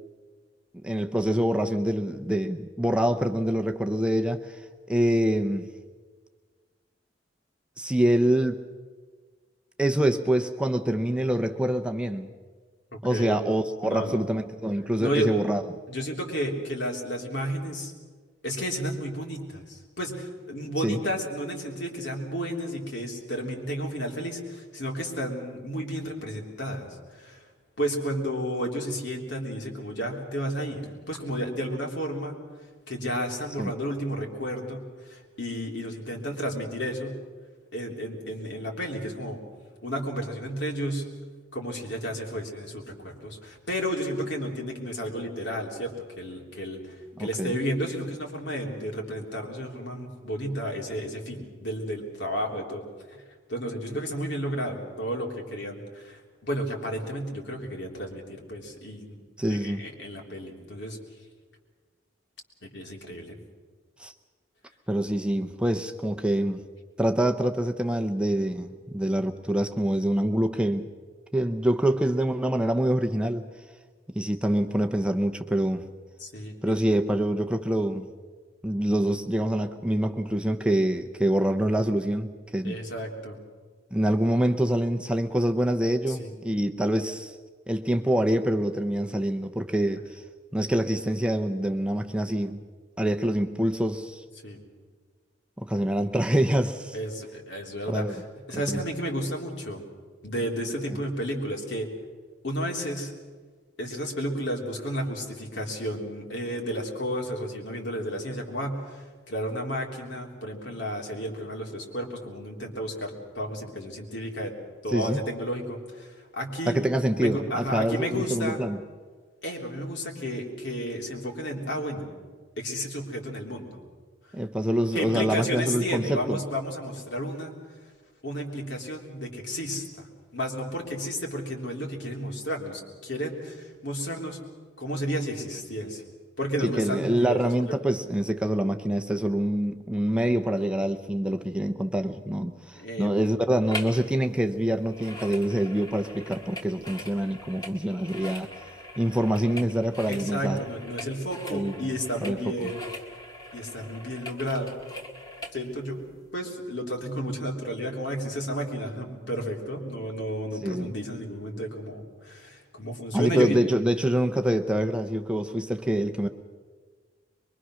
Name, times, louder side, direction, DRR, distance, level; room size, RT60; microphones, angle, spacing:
voice 1, 0.8-5.6 7.8-8.6 9.8-12.3 13.0-15.6 20.8-21.0 33.6-33.7 47.2-47.6 59.4-59.8 64.0-64.1 64.9-66.6 67.0-70.9 71.3-73.4 74.1-75.8 76.6-78.1 78.6-82.8 83.9-87.4 87.7-90.2 90.5-92.6 93.0-94.2 95.6-97.0 97.9-98.1 98.5-98.8 114.9-115.2 116.7-118.8 124.3-126.4 136.6-148.5 149.0-150.6 151.5-151.7 152.2-152.4 160.6-160.9 163.1-166.3, right 1 dB, 5° right, 4 dB, 0.7 m, -25 dB
voice 2, 13.8-14.2 15.0-15.3 15.9-17.9 18.4-27.4 27.8-32.4 32.9-37.2 37.7-39.4 39.8-41.0 41.5-53.2 53.5-61.0 62.6-63.4 76.2-76.6 82.6-83.4 86.1-86.3 94.4-94.7 96.9-99.8 100.2-101.9 102.4-103.1 103.8-114.5 114.8-116.8 117.2-118.6 119.4-122.1 122.6-123.8 124.9-127.5 128.2-130.1 130.3-134.4 134.8-136.0 136.4-137.7 142.8-143.1 150.1-152.9 153.5-154.8 155.5-156.0 156.3-163.6, equal, 70° left, 1 dB, 3.5 m, -32 dB
sound 1, 143.7-144.0 144.3-155.6 156.1-156.2, left 1 dB, 20° left, 2.2 m, -41 dB
23.5 x 23.0 x 6.4 m, 1.5 s
head